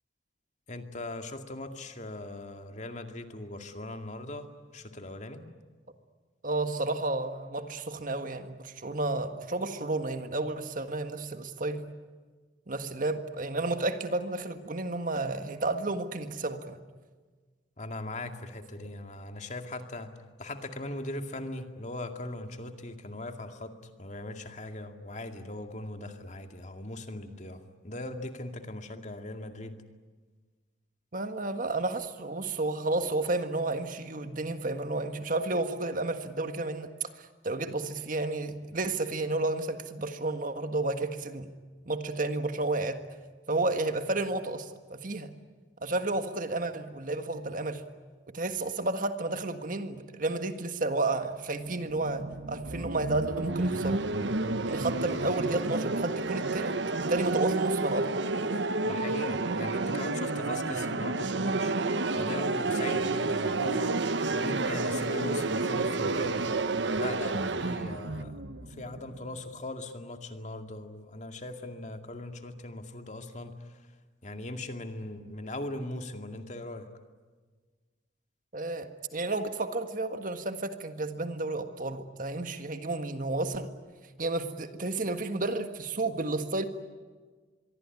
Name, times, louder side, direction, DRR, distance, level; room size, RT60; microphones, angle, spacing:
voice 1, 0.7-5.4 17.8-20.1 20.4-29.8 58.8-61.8 62.1-64.0 64.3-66.5 67.0-68.4 68.7-73.8 74.2-76.9, left 2 dB, 40° left, 6 dB, 2.2 m, -39 dB
voice 2, 6.4-12.0 12.7-16.8 31.1-41.5 41.9-43.0 43.5-45.3 45.8-47.8 48.3-54.0 54.7-58.1 78.5-83.7 84.2-86.6, right 2 dB, 45° right, 8 dB, 1.7 m, -32 dB
sound 1, 51.7-69.5, right 3 dB, 80° right, 1.2 m, -30 dB
25.5 x 23.0 x 9.8 m, 1.4 s
head